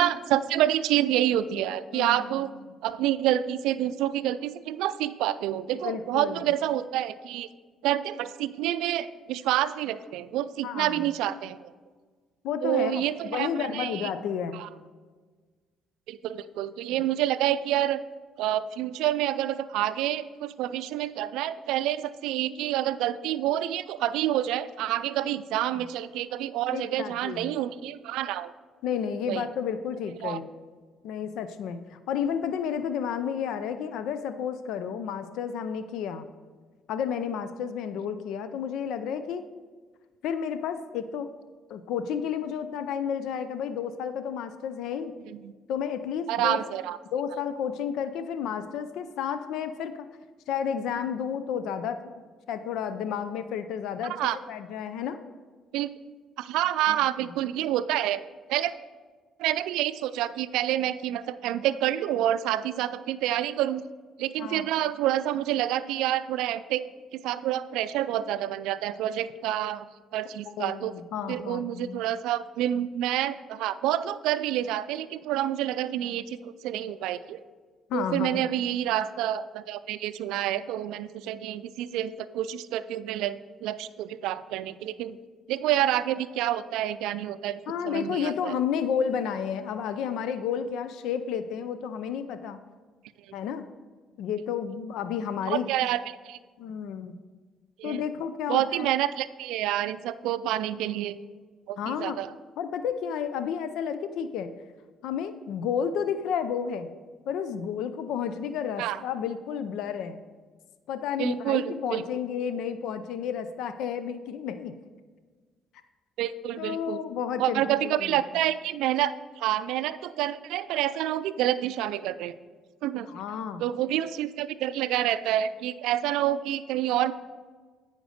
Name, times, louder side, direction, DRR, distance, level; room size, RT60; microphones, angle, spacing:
voice 1, 0.0-2.5 2.8-7.5 7.8-11.7 12.6-14.1 14.5-14.7 16.1-18.0 18.4-28.5 29.3-29.5 30.2-30.4 45.3-45.5 46.3-47.0 54.1-54.4 55.7-55.9 56.4-58.2 58.5-58.7 59.4-63.8 64.2-66.8 67.1-69.9 70.1-70.9 71.3-77.4 77.9-85.2 85.5-88.6 95.5-96.4 97.8-98.0 98.5-101.2 101.7-102.3 108.8-109.0 111.2-111.6 111.9-112.0 116.2-117.0 117.4-122.3 122.8-123.1 123.6-127.1, right 12 dB, 85° right, 14 dB, 0.4 m, -28 dB
voice 2, 1.9-2.4 5.8-6.4 10.6-11.0 12.4-14.6 26.7-27.5 28.8-30.5 31.0-36.3 36.9-39.4 40.2-41.3 41.7-45.1 45.7-46.6 47.1-50.1 50.5-52.1 52.5-55.2 56.9-57.0 64.4-64.7 70.6-72.0 77.9-78.5 87.7-92.6 93.3-93.6 94.2-95.9 96.6-97.2 97.8-98.9 101.8-102.2 102.6-104.5 105.0-106.9 107.3-110.2 110.9-114.8 116.6-118.2 123.1-123.6, left 7 dB, 80° left, 11 dB, 0.5 m, -31 dB
9.1 x 5.2 x 6.4 m, 1.4 s
supercardioid pair, 80°, 0 cm